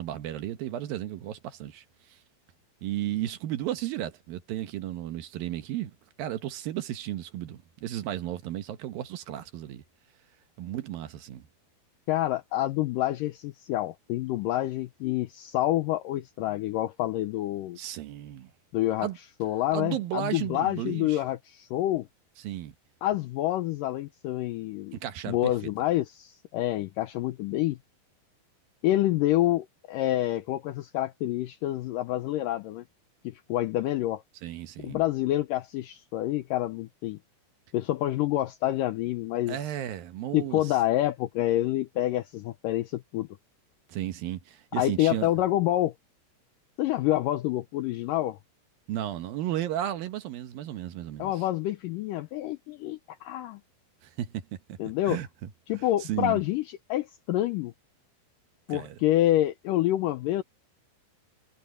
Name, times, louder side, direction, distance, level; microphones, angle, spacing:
voice 1, 0.0-2.2 2.8-5.9 6.2-9.8 10.6-11.5 17.8-18.5 19.0-19.2 19.7-21.2 22.4-22.7 24.9-25.7 34.4-35.0 39.5-40.8 43.9-45.3 48.9-51.4 54.0-54.8 55.1-56.4 58.7-59.0, right 12 dB, 70° right, 2.7 m, -34 dB
voice 2, 12.1-17.8 18.7-19.1 19.4-22.1 23.0-24.9 25.3-27.8 28.8-32.8 33.2-34.2 34.8-37.2 37.7-39.6 40.3-43.3 44.7-45.9 46.8-48.4 51.2-53.6 54.8-55.2 55.7-57.7 58.7-60.4, left 14 dB, 85° left, 2.0 m, -27 dB
omnidirectional pair, 4.6 m